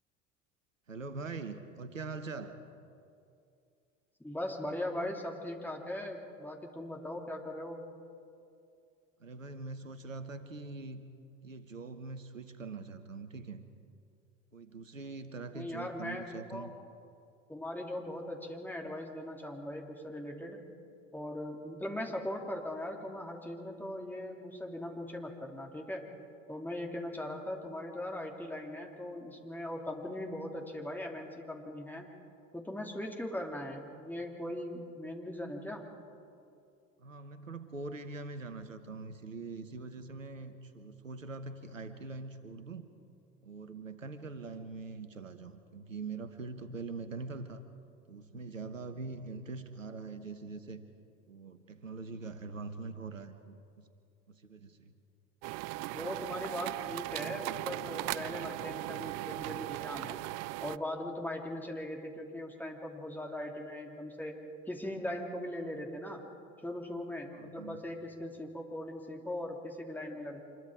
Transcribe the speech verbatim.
Hello भाई। और क्या हाल चाल। बस बढ़िया भाई, सब ठीक ठाक है। बाकी तुम बताओ क्या कर रहे हो। अरे भाई, मैं सोच रहा था कि ये जॉब में स्विच करना चाहता हूँ, ठीक है। कोई दूसरी तरह की नहीं यार, जॉब मैं करना चाहता देखो, हूँ। तुम्हारी जॉब बहुत अच्छी है। मैं एडवाइस देना चाहूंगा एक उससे रिलेटेड। और मतलब मैं सपोर्ट करता हूँ यार तुम्हें हर चीज में, तो ये मुझसे बिना पूछे मत करना, ठीक है। तो मैं ये कहना चाह रहा था, तुम्हारी तो यार आईटी लाइन है तो इसमें, और कंपनी भी बहुत अच्छी है भाई, एमएनसी कंपनी है। तो तुम्हें स्विच क्यों करना है? ये कोई मेन रीजन है क्या? हाँ, मैं थोड़ा कोर एरिया में जाना चाहता हूँ, इसीलिए इसी वजह से मैं छो- सोच रहा था कि आईटी लाइन छोड़ दूँ और मैकेनिकल लाइन में चला जाऊँ, क्योंकि मेरा फील्ड तो पहले मैकेनिकल था। तो उसमें ज़्यादा अभी इंटरेस्ट आ रहा है, जैसे जैसे वो टेक्नोलॉजी का एडवांसमेंट हो रहा है, तो उस, उसी वजह से। वो तुम्हारी बात ठीक है, मतलब पहले मैकेनिकल में इसलिए मुझे भी रुझान है, और बाद में तुम आईटी में चले गए थे क्योंकि उस टाइम पर बहुत ज्यादा आईटी में एकदम से किसी लाइन को भी ले ले रहे थे ना। शुरू शुरू में हाँ मतलब हाँ। बस एक स्किल सीखो, कोडिंग सीखो और किसी भी लाइन में लग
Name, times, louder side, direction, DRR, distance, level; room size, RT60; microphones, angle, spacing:
voice 1, 0.9-2.5 9.2-11.0 11.4-13.6 14.5-16.7 37.0-42.9 43.4-47.6 48.1-50.9 51.3-53.9 54.3-54.9 55.6-56.1 67.3-67.8, right 3 dB, 85° right, 10 dB, 1.0 m, -43 dB
voice 2, 4.2-7.8 15.5-16.7 17.5-20.6 21.1-26.0 26.5-32.1 32.5-35.8 55.7-60.2 60.6-64.4 64.7-66.2 66.6-70.4, left 1 dB, 5° left, 1 dB, 2.8 m, -40 dB
sound 1, 55.4-60.8, right 19 dB, 45° right, 0.4 m, -38 dB
25.5 x 21.5 x 5.0 m, 2.5 s
figure-of-eight pair, 65°, 38 cm